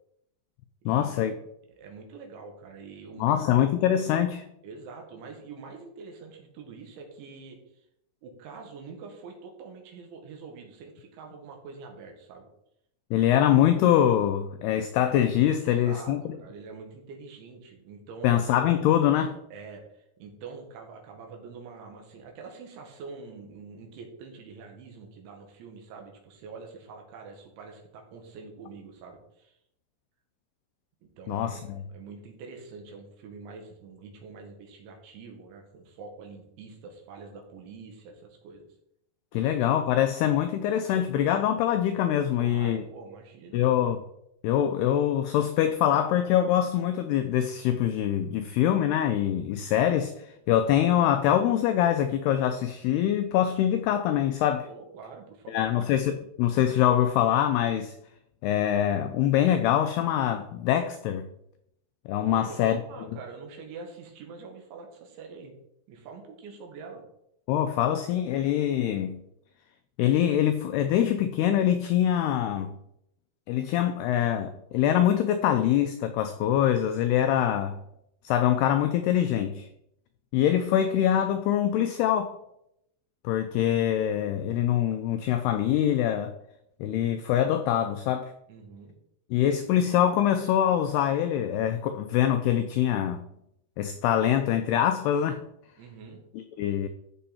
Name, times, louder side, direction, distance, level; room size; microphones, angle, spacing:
voice 1, 0.9-1.3 3.2-4.5 13.1-16.2 18.2-19.4 31.3-31.6 39.3-42.8 43.5-44.0 44.4-54.7 55.5-57.9 58.4-61.3 62.1-62.8 67.5-69.2 70.0-72.7 73.5-77.8 78.2-79.7 80.3-82.4 83.2-86.3 86.8-88.3 89.3-93.3 93.8-95.5 96.4-96.9, left 10 dB, 85° left, 2.3 m, -24 dB
voice 2, 1.8-3.5 4.6-7.9 8.2-12.5 15.6-18.6 19.5-29.6 31.0-38.7 39.3-39.5 42.3-43.7 54.7-55.9 62.3-65.5 65.9-67.0 88.5-88.9 95.8-96.2, right 4 dB, 80° right, 4.2 m, -45 dB
14.0 x 5.6 x 4.3 m
omnidirectional pair, 5.3 m